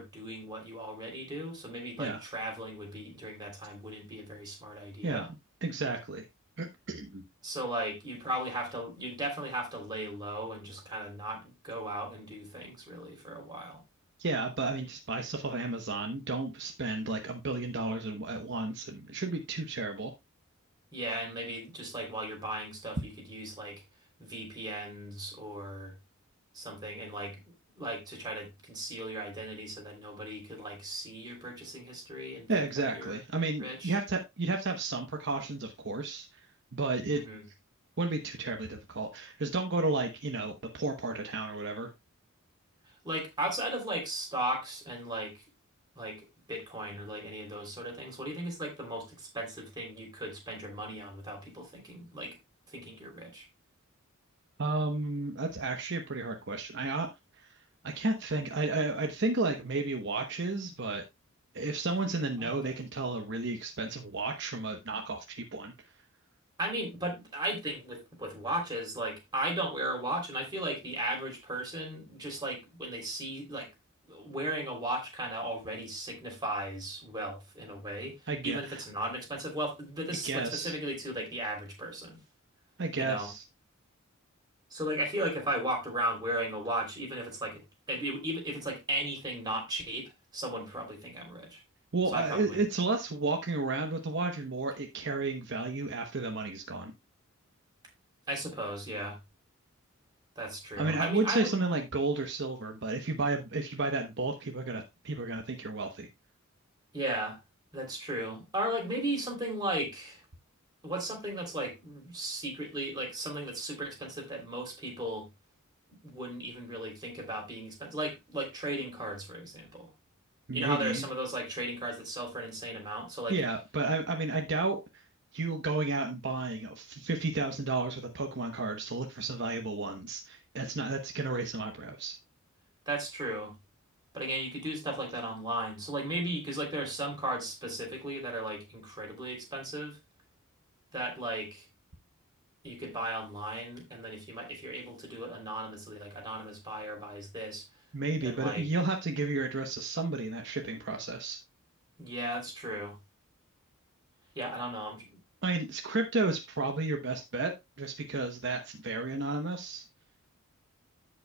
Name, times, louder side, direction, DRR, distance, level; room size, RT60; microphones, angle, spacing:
voice 1, 0.0-5.3 7.4-13.8 20.9-23.8 24.2-25.9 26.5-27.4 27.8-33.2 33.6-33.9 37.1-37.4 43.0-45.4 45.9-52.4 52.7-53.4 62.4-62.7 66.6-73.7 74.1-78.2 78.4-82.2 83.0-83.3 84.7-87.6 87.9-91.6 92.1-92.6 98.3-99.2 100.4-101.5 106.9-107.4 107.7-110.2 110.8-115.3 116.0-119.9 120.5-123.4 132.9-133.5 134.1-140.0 140.9-141.7 142.6-147.6 148.2-148.6 152.0-152.9 154.3-155.2, right 1 dB, 20° right, 1 dB, 3.1 m, -36 dB
voice 2, 5.6-6.2 6.6-7.2 14.2-20.1 32.5-36.4 36.7-37.2 38.0-41.9 54.6-57.1 57.4-57.5 57.8-61.0 61.5-65.7 78.3-78.8 80.2-80.7 82.8-83.4 91.9-96.9 100.8-106.1 120.5-121.1 123.3-125.0 125.3-132.2 147.9-151.4 155.4-157.5 157.8-159.8, right 3 dB, 55° right, 4 dB, 0.9 m, -32 dB
16.0 x 5.4 x 2.2 m, 0.21 s
head